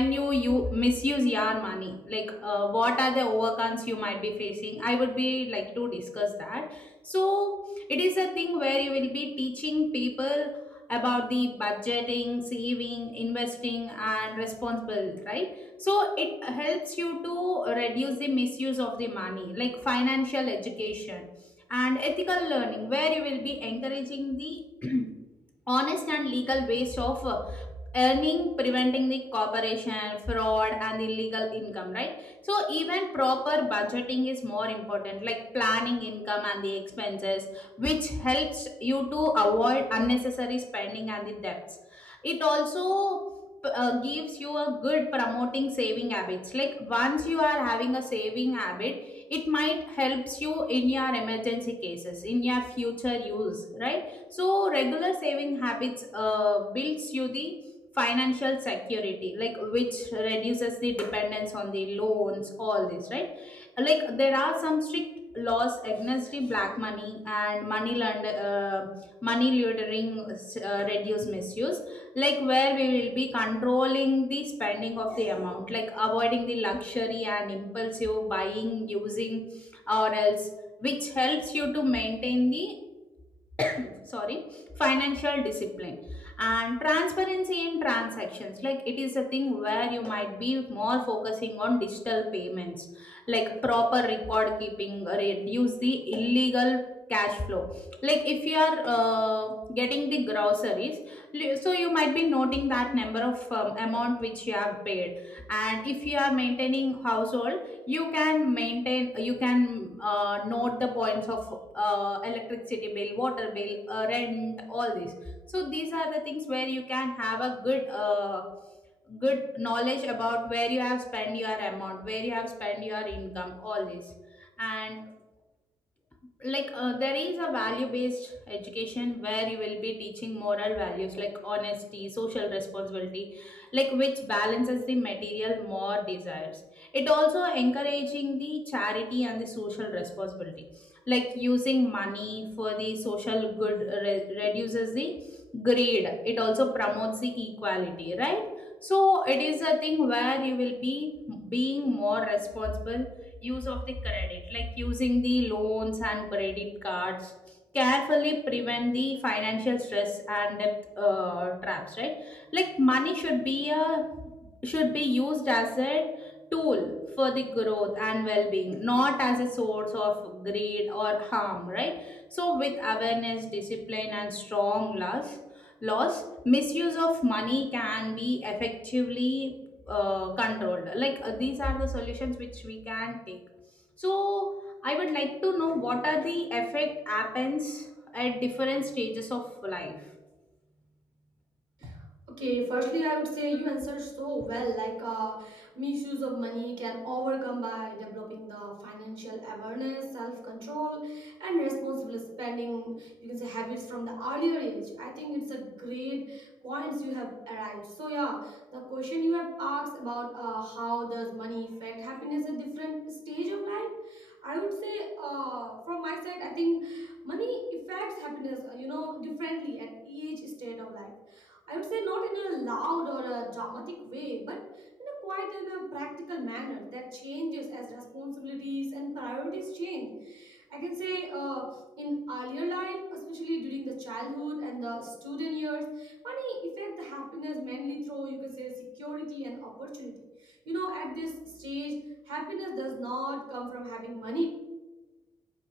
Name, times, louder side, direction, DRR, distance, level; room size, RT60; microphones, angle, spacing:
voice 1, 0.0-21.2 21.7-25.1 25.7-27.7 27.9-41.6 41.9-43.2 43.6-57.5 57.9-65.1 65.3-68.9 69.2-80.5 80.8-82.7 83.6-96.8 97.1-111.5 111.7-115.1 115.5-118.4 119.1-124.0 124.4-125.0 126.4-145.1 145.5-148.4 148.8-153.1 153.4-157.3 157.7-164.1 164.6-179.5 179.9-183.4 184.0-184.5 184.8-187.9 188.1-190.0, left 2 dB, 20° left, 2 dB, 0.5 m, -29 dB
voice 2, 192.3-240.1 240.4-241.9 242.3-244.5, right 1 dB, 80° right, 0 dB, 1.0 m, -35 dB
3.9 x 3.1 x 2.8 m, 1.2 s
cardioid pair, 75°, 9 cm